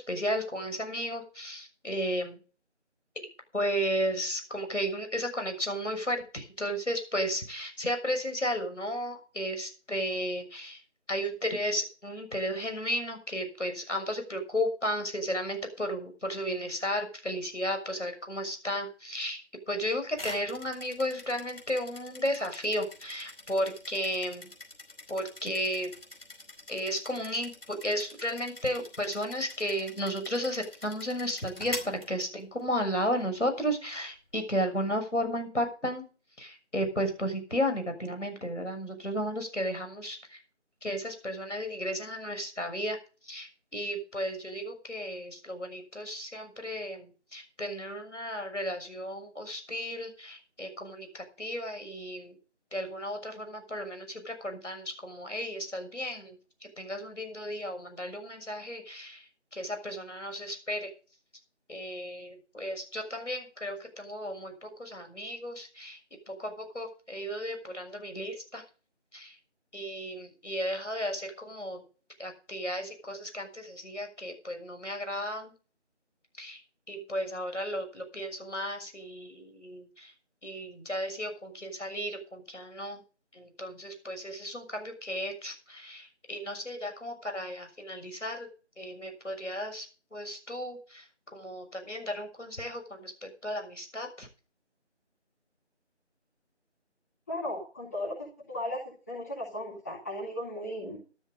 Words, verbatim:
especial con ese amigo, eh, pues como que hay un- esa conexión muy fuerte. Entonces, pues sea presencial o no, este, hay un interés, un interés genuino que pues ambos se preocupan sinceramente por, por su bienestar, felicidad, pues saber cómo está. Y pues yo digo que tener un amigo es realmente un desafío porque, porque es como un, impu- es realmente personas que nosotros aceptamos en nuestras vidas para que estén como al lado de nosotros y que de alguna forma impactan eh, pues positiva o negativamente, ¿verdad? Nosotros somos los que dejamos que esas personas ingresen a nuestra vida y pues yo digo que es- lo bonito es siempre tener una relación hostil, eh, comunicativa y de alguna u otra forma por lo menos siempre acordarnos como, hey, ¿estás bien? Que tengas un lindo día o mandarle un mensaje que esa persona no se espere. Eh, pues yo también creo que tengo muy pocos amigos y poco a poco he ido depurando mi lista y, y he dejado de hacer como actividades y cosas que antes hacía que pues no me agradaban y pues ahora lo, lo pienso más y, y ya decido con quién salir o con quién no. Entonces pues ese es un cambio que he hecho. Y no sé, ya como para ya finalizar, eh, ¿me podrías pues tú como también dar un consejo con respecto a la amistad? Claro, con todo lo que tú hablas, tienes mucha razón. O sea, hay amigos muy,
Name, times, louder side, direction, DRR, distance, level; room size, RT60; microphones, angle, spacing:
voice 1, 0.0-2.4 3.1-3.3 3.5-10.8 11.1-19.4 19.7-24.5 25.1-25.9 26.7-36.0 36.4-40.4 40.8-43.0 43.2-52.4 52.7-56.4 56.8-59.2 59.5-60.9 61.7-66.0 66.3-68.6 69.1-69.4 69.7-71.8 72.2-75.5 76.4-76.6 76.9-80.1 80.4-83.0 83.3-88.5 88.8-91.0 91.3-94.3, equal, 85° left, 6 dB, 6.5 m, -34 dB
sound 1, 20.1-32.8, left 2 dB, 55° left, 4.6 m, -46 dB
voice 2, 97.3-98.8 99.1-101.0, left 1 dB, 15° left, -4 dB, 2.3 m, -36 dB
13.0 x 11.0 x 5.3 m, 0.36 s
figure-of-eight pair, 170°, 35 cm